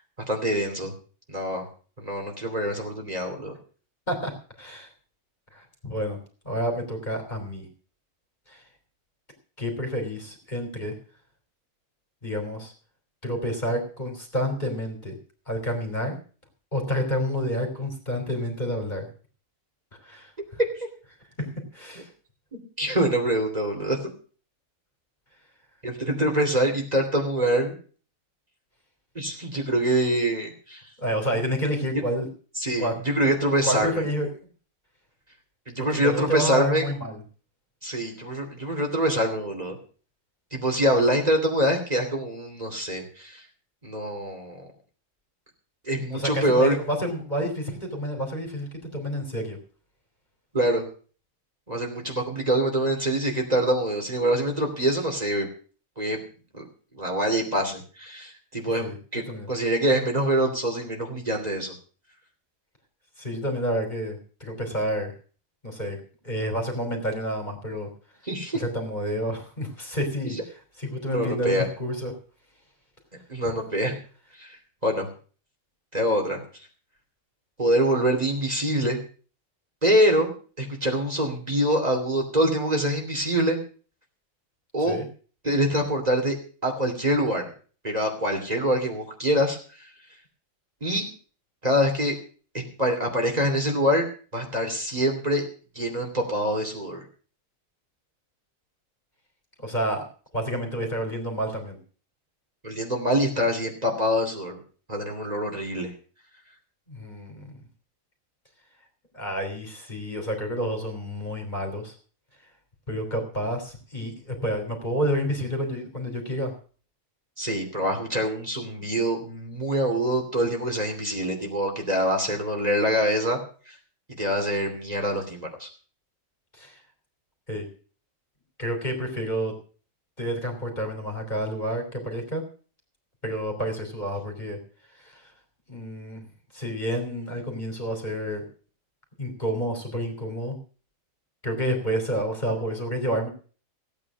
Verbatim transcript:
Bastante denso. No, no, no quiero perder esa oportunidad, boludo. Bueno, ahora me toca a mí. ¿Qué preferís entre, digamos, tropezar constantemente al caminar o tartamudear constantemente al hablar? Qué buena pregunta, boludo. Entre tropezar y tartamudear, yo creo que... Ah, o sea, ahí tenés que elegir yo- cuál, Sí, cuál, yo creo que cuál tropezar. preferís, Yo porque si prefiero no, no te vas a ver muy tropezarme. mal. Sí, yo prefiero, yo prefiero tropezarme, boludo. Tipo, si hablas y tartamudeas, quedas como un, no sé, no... Es O sea, mucho casi me- va peor, a ser, va a difícil que te tomen, va a ser difícil que te tomen en serio. claro. Va a ser mucho más complicado que me tomen en serio si es que tartamudeo. Sin embargo, si me tropiezo, no sé, pues la vaya y pase. Tipo, es, Sí, yo que también. consideraría que es menos vergonzoso y menos humillante eso. Sí, yo también la verdad que tropezar, no sé, eh, va a ser momentáneo nada más, pero el tartamudeo, no sé si, si justo me No, no brinda el pega. discurso. No, no pega. Bueno, te hago otra. Poder volverte invisible, pero escuchar un zumbido agudo todo el tiempo que seas invisible o Sí. teletransportarte a cualquier lugar, pero a cualquier lugar que vos quieras y cada vez que espa- aparezcas en ese lugar va a estar siempre lleno empapado de sudor. O sea, básicamente voy a estar oliendo mal también. Oliendo mal y estar así empapado de sudor. Va a tener un olor horrible. Mm, ahí sí, o sea, creo que los dos son muy malos, pero capaz, y espera, ¿me puedo volver invisible cuando yo, cuando yo quiera? Sí, pero vas a escuchar un zumbido muy agudo todo el tiempo que seas invisible, tipo que te va a hacer doler la cabeza y te va a hacer mierda los tímpanos. Eh, creo que prefiero teletransportarme nomás a cada lugar que aparezca, pero aparecer sudado porque mm, si bien al comienzo va a ser incómodo, súper incómodo, creo que después se va, se va a poder sobrellevar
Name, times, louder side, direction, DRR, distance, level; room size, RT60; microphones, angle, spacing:
voice 1, 0.3-0.9 1.3-1.6 2.0-3.5 20.8-20.9 22.8-24.0 25.8-27.7 29.1-30.9 32.6-34.0 35.7-36.8 37.8-39.8 40.5-43.4 43.8-44.6 45.8-46.8 50.5-50.8 51.7-55.5 56.0-56.2 56.5-56.6 57.0-61.7 68.3-68.6 70.3-70.4 71.1-71.7 73.3-73.9 74.4-75.1 75.9-76.7 77.6-79.0 79.8-80.3 80.6-83.6 84.7-85.0 85.4-86.4 86.6-87.5 87.8-89.9 90.8-91.1 91.6-92.2 92.5-94.1 94.3-95.5 95.7-97.0 102.6-104.6 104.9-105.9 117.4-123.4 123.7-123.8 124.2-125.7, right 1 dB, 30° right, 2 dB, 2.9 m, -25 dB
voice 2, 4.6-4.9 5.5-6.2 6.5-7.7 8.5-8.6 9.6-11.0 12.2-12.7 13.2-15.1 15.5-16.2 16.7-19.1 20.0-20.3 21.4-21.5 21.7-22.1 31.0-32.3 32.8-32.9 33.6-34.3 35.9-37.2 46.1-49.6 58.8-59.5 63.2-65.1 65.6-66.0 66.2-67.9 68.6-70.4 70.8-72.1 84.9-85.1 99.6-100.0 100.3-101.8 106.9-107.5 109.1-111.9 112.9-116.5 126.5-126.8 127.5-127.7 128.6-129.5 130.2-132.4 133.2-134.6 135.1-135.2 135.7-136.2 136.5-138.5 139.2-140.6 141.4-143.3, equal, 35° left, 3 dB, 3.4 m, -29 dB
16.5 x 9.1 x 6.1 m, 0.40 s
omnidirectional pair, 1.4 m